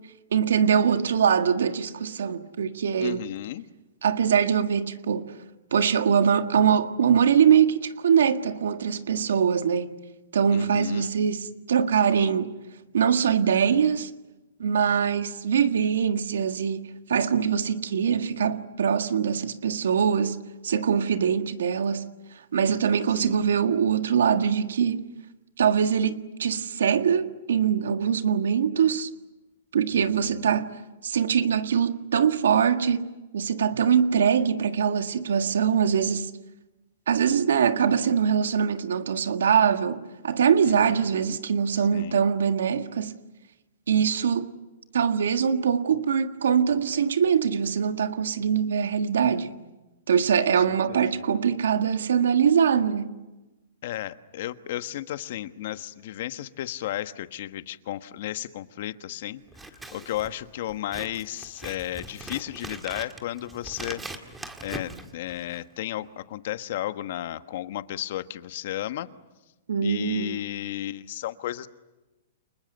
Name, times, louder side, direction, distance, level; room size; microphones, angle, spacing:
voice 1, 0.3-3.2 4.0-5.4 5.7-9.9 10.3-12.5 12.9-14.1 14.6-22.1 22.5-25.1 25.6-29.1 29.7-30.7 31.0-36.3 37.1-43.1 43.9-44.5 44.9-49.5 50.1-53.1 69.7-70.4, right 7 dB, 90° right, 1.7 m, -23 dB
voice 2, 3.0-3.7 10.5-11.1 21.1-21.4 23.2-23.5 29.9-30.5 40.6-41.4 41.9-42.2 50.7-51.0 53.8-59.4 59.9-64.0 64.6-69.1 69.8-71.7, left 13 dB, 50° left, 1.2 m, -34 dB
Scissors, 59.5-65.7, right 2 dB, 5° right, 1.8 m, -41 dB
29.5 x 24.5 x 8.0 m
hypercardioid pair, 160°, 0 cm